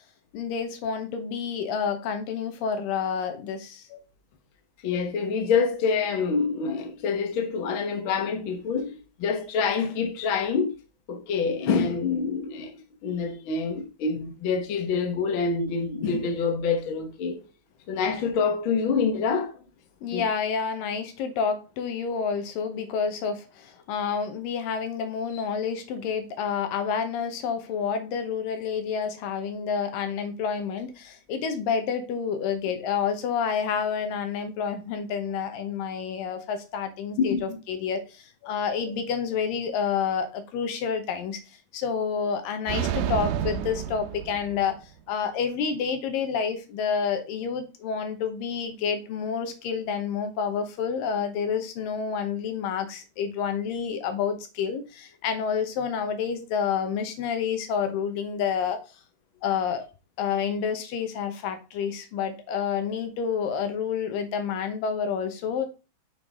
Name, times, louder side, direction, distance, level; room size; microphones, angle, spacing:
voice 1, 0.3-3.9 20.0-41.4 41.7-44.8 45.1-58.8 59.4-59.8 60.2-65.7, left 6 dB, 80° left, 2.6 m, -29 dB
voice 2, 4.8-10.7 11.1-12.7 13.0-17.4 17.9-19.6 20.1-20.2 37.2-37.6, left 5 dB, 60° left, 1.4 m, -26 dB
sound 1, 42.7-44.9, right 10 dB, 80° right, 2.1 m, -29 dB
6.6 x 5.6 x 3.5 m
omnidirectional pair, 4.0 m